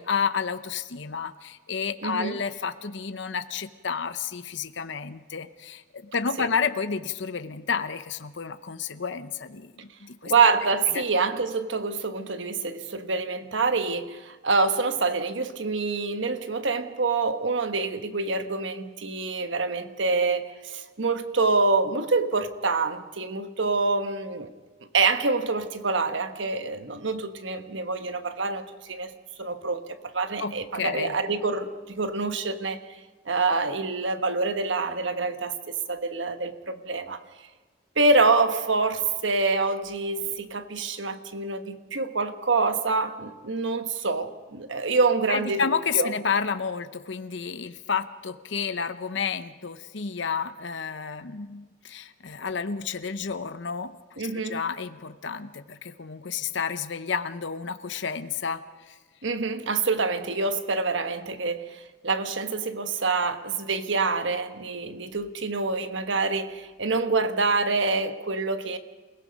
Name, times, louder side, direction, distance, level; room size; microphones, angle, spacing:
voice 1, 0.0-10.3 10.9-11.0 30.4-31.2 45.3-54.2 54.5-58.6 58.9-59.0, left 6 dB, 60° left, 0.7 m, -31 dB
voice 2, 2.0-2.4 6.4-6.5 10.2-24.5 24.9-29.1 29.4-31.7 32.0-32.8 33.3-37.2 38.0-45.7 45.9-46.1 54.2-54.6 59.2-68.8, right 3 dB, 65° right, 1.3 m, -26 dB
29.0 x 17.0 x 5.3 m
head